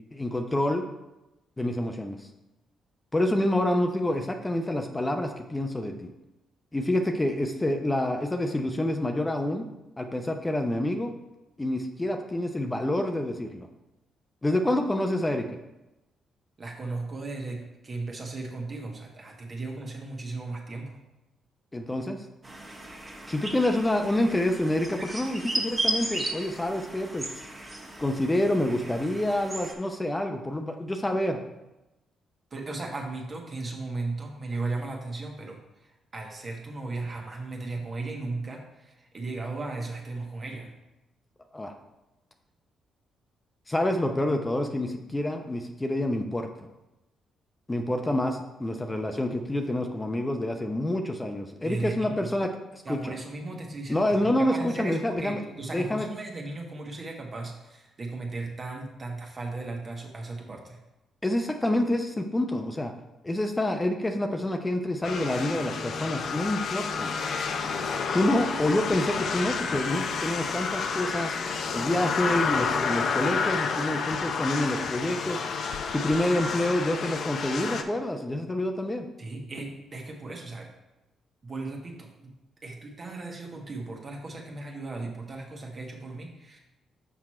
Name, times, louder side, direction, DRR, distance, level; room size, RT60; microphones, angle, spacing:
voice 1, 0.1-0.8 1.6-2.2 3.1-6.1 6.7-9.6 10.0-11.1 11.6-13.7 14.4-15.5 21.7-22.2 23.3-27.4 28.0-31.4 41.5-41.7 43.7-46.5 47.7-53.1 53.9-55.4 55.7-56.1 61.2-62.9 63.2-67.2 68.1-71.4 71.7-75.4 75.9-79.1, left 1 dB, 20° left, 4 dB, 0.7 m, -27 dB
voice 2, 16.6-21.0 32.5-35.6 36.1-40.7 51.6-52.3 52.8-60.8 79.2-80.7 81.4-82.3 82.6-86.6, right 3 dB, 45° right, 1 dB, 1.3 m, -36 dB
sound 1, 22.4-29.7, right 1 dB, 25° right, 1.5 m, -35 dB
sound 2, 65.0-77.8, left 5 dB, 65° left, 0.5 m, -30 dB
5.9 x 4.7 x 4.3 m, 0.96 s
supercardioid pair, 50°, 0 cm